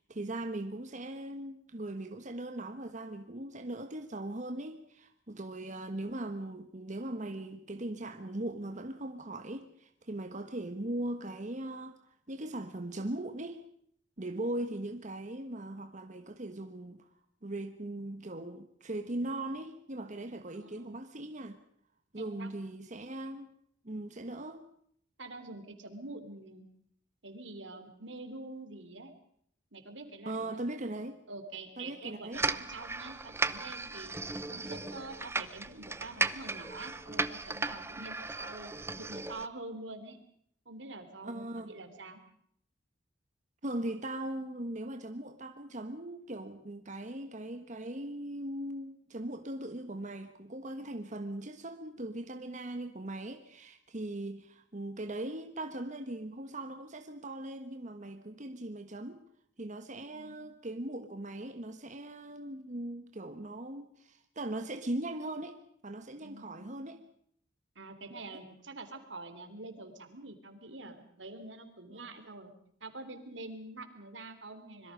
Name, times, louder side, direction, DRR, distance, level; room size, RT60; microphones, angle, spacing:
voice 1, 0.0-11.9 12.3-13.6 14.2-17.1 17.4-21.6 22.1-23.5 23.8-24.6 30.2-31.2 31.8-32.4 38.0-38.1 41.2-41.7 43.6-59.2 59.6-67.0 68.3-68.4 70.8-70.9 71.9-72.1, right 1 dB, 40° right, 7 dB, 1.3 m, -39 dB
voice 2, 20.5-20.9 22.2-22.5 25.2-26.6 27.2-29.1 29.7-30.6 31.3-34.1 34.5-40.2 40.6-42.2 60.1-60.4 66.2-66.9 67.7-72.5 72.8-74.9, right 2 dB, 85° right, 9 dB, 3.2 m, -46 dB
sound 1, 32.3-39.5, right 3 dB, 15° right, 0.8 m, -36 dB
25.5 x 23.0 x 5.1 m, 0.65 s
head